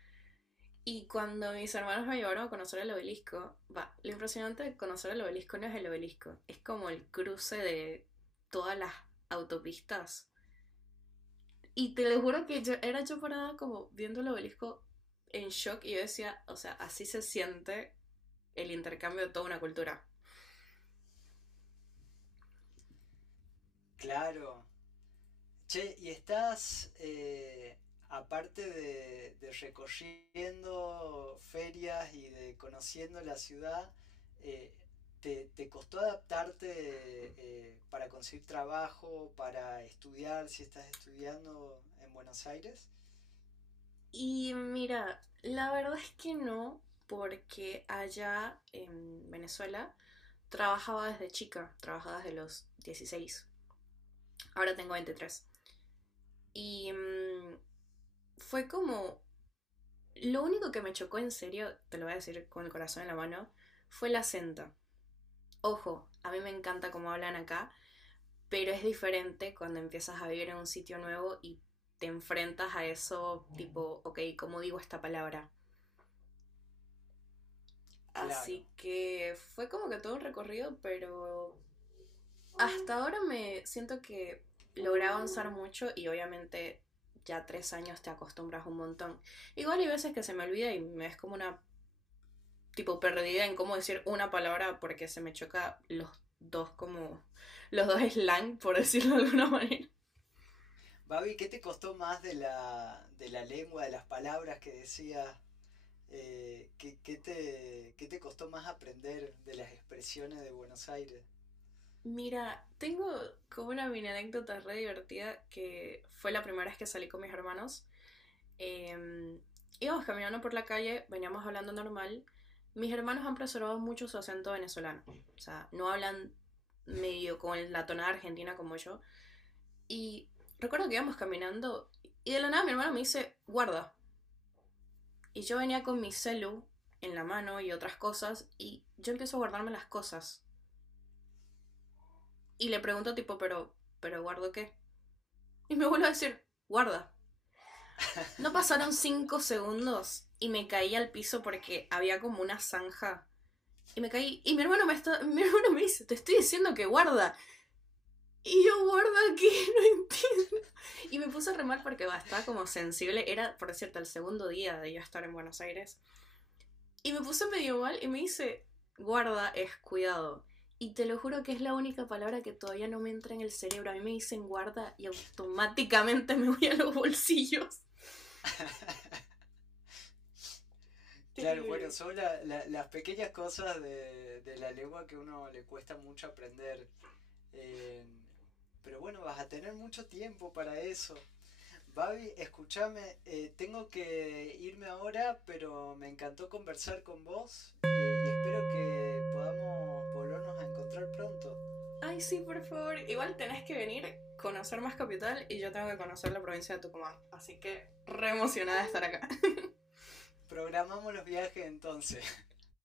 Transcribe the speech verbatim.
Y cuando mis hermanos me llevaron a conocer el obelisco, va, lo impresionante de conocer el obelisco no es el obelisco, es como el cruce de todas las autopistas. Y te lo juro que yo era yo parada como viendo el obelisco en shock y yo decía, o sea, así se siente el intercambio de toda una cultura. Claro. Che, y estás, eh, aparte de, de recorriendo ferias y de conociendo la ciudad, eh, ¿te, te costó adaptarte eh, para conseguir trabajo, para estudiar, si estás estudiando en Buenos Aires? Y mira, la verdad es que no, porque allá en Venezuela trabajaba desde chica, trabajaba desde los dieciséis. Ahora tengo veintitrés. Y mmm, fue como... Lo único que me chocó en serio, te lo voy a decir con el corazón en la mano, fue el acento. Ojo, a mí me encanta cómo hablan acá, pero es diferente cuando empiezas a vivir en un sitio nuevo y te enfrentas a eso, tipo, ok, ¿cómo digo esta palabra? Claro. Así que fue como que todo un recorrido, pero hasta ahora me siento que logré avanzar mucho y obviamente ya tres años te acostumbras un montón. Igual hay veces que se me olvida y me ves como una tipo perdida en cómo decir una palabra porque se me choca los dos como los dos slang, por decirlo de alguna manera. Babi, ¿qué te costó más de la, de la lengua, de las palabras que decías? Eh, ¿qué, qué, te, ¿Qué te costó más aprender de las expresiones de Buenos Aires? Mira, tengo como una mini anécdota re divertida que fue la primera vez que salí con mis hermanos. Eh, íbamos caminando por la calle, veníamos hablando normal. Mis hermanos han preservado mucho su acento venezolano. O sea, no hablan medio con la tonada argentina como yo. Y recuerdo que íbamos caminando y de la nada mi hermano me dice, guarda. Y yo venía con mi celu en la mano y otras cosas y yo empiezo a guardarme las cosas. Y le pregunto tipo, pero, ¿pero guardo qué? Y me vuelve a decir, guarda. No pasaron cinco segundos y me caí al piso porque había como una zanja. Y me caí, y mi hermano me está, mi hermano me dice, te estoy diciendo que guarda. Y yo, ¿guarda qué? No entiendo. Y me puse a remar porque bah, estaba como sensible. Era, por cierto, el segundo día de yo estar en Buenos Aires. Y me puse medio mal y me dice, guarda es cuidado. Y te lo juro que es la única palabra que todavía no me entra en el cerebro. A mí me dicen guarda y automáticamente me voy a los bolsillos. Claro, bueno, son la, la, las pequeñas cosas de, de la lengua que a uno le cuesta mucho aprender. Eh, pero bueno, vas a tener mucho tiempo para eso. Babi, escúchame, eh, tengo que irme ahora, pero me encantó conversar con vos eh, y espero que podamos volvernos a encontrar pronto. Ay, sí, por favor. Igual tenés que venir, conocer más Capital y yo tengo que conocer la provincia de Tucumán. Así que re emocionada de estar acá. Programamos los viajes entonces.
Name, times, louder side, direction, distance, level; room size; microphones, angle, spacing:
voice 1, 0.9-8.0 8.5-9.0 9.3-10.2 11.8-14.8 15.3-17.9 18.6-20.6 37.2-37.3 44.1-46.8 47.1-50.2 50.5-53.4 54.4-55.4 56.5-57.6 58.4-59.2 60.2-63.5 63.9-64.7 65.6-68.1 68.5-71.6 72.0-75.5 78.1-81.6 82.5-84.4 84.8-86.8 87.3-91.6 92.8-96.2 96.4-99.9 112.0-118.3 118.6-119.4 119.8-122.2 122.8-126.3 126.9-129.4 129.9-130.2 130.6-131.8 132.3-133.9 135.3-136.6 137.0-140.4 142.6-143.7 144.0-144.7 145.7-146.4 146.7-147.1 147.6-148.0 148.4-153.2 154.0-157.6 158.4-166.3 167.0-168.6 169.0-170.4 170.8-177.7 178.0-178.4 181.4-181.9 187.7-187.9 202.0-209.7 210.0-210.3, left 1 dB, 15° left, 0.8 m, -36 dB
voice 2, 24.0-24.6 25.7-27.7 28.1-34.7 35.2-42.9 78.2-78.6 82.4-82.6 97.3-97.5 100.8-105.4 105.7-111.2 126.9-127.1 148.0-148.7 149.8-150.1 153.9-154.0 161.1-161.2 162.2-162.5 175.1-175.3 178.4-179.3 179.9-180.6 180.9-186.8 187.5-188.3 188.8-201.5 210.5-212.4, left 6 dB, 75° left, 0.9 m, -43 dB
sound 1, 197.8-206.2, right 3 dB, 10° right, 0.3 m, -39 dB
2.3 x 2.3 x 2.5 m
hypercardioid pair, 60°, 0 cm